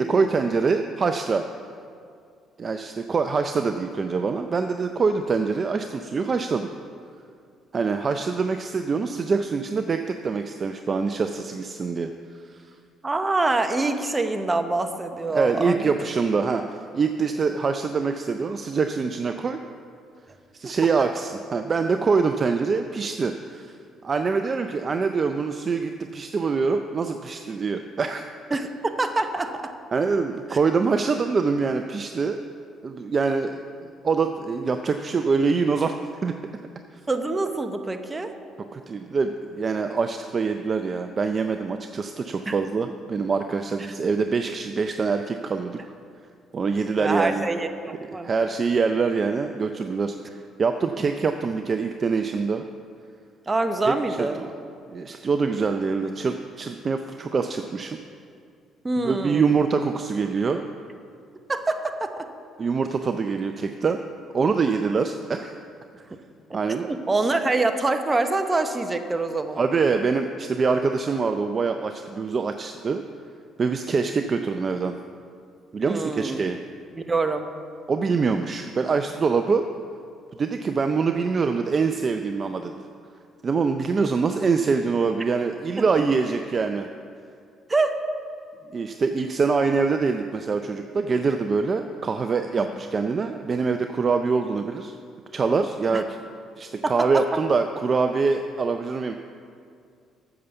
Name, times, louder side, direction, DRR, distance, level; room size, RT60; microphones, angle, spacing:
voice 1, 0.0-1.4 2.6-6.7 7.7-12.1 12.5-12.6 15.3-19.6 20.5-23.8 24.0-28.2 29.9-32.4 32.8-35.9 36.2-36.3 38.7-45.8 46.5-47.4 48.2-52.6 53.9-54.5 54.9-58.0 59.0-60.7 62.6-64.0 64.3-65.6 66.5-66.9 67.2-67.3 69.6-73.0 73.6-75.0 75.7-76.6 77.9-79.6 80.4-82.7 83.4-86.9 88.7-94.9 95.3-96.2 96.6-99.1, right 4 dB, 40° right, 7 dB, 0.5 m, -24 dB
voice 2, 13.0-15.9 28.5-29.7 30.5-30.6 37.1-38.3 42.5-42.6 47.0-48.3 53.5-54.4 58.8-59.5 61.5-62.3 66.5-66.6 66.9-69.6 75.9-76.4 77.0-77.5 85.8-85.9 87.7-88.0 92.6-92.7 95.9-96.0 96.8-97.2, right 3 dB, 25° right, 7 dB, 0.9 m, -25 dB
8.6 x 6.9 x 7.0 m, 2.3 s
supercardioid pair, 80°, 0 cm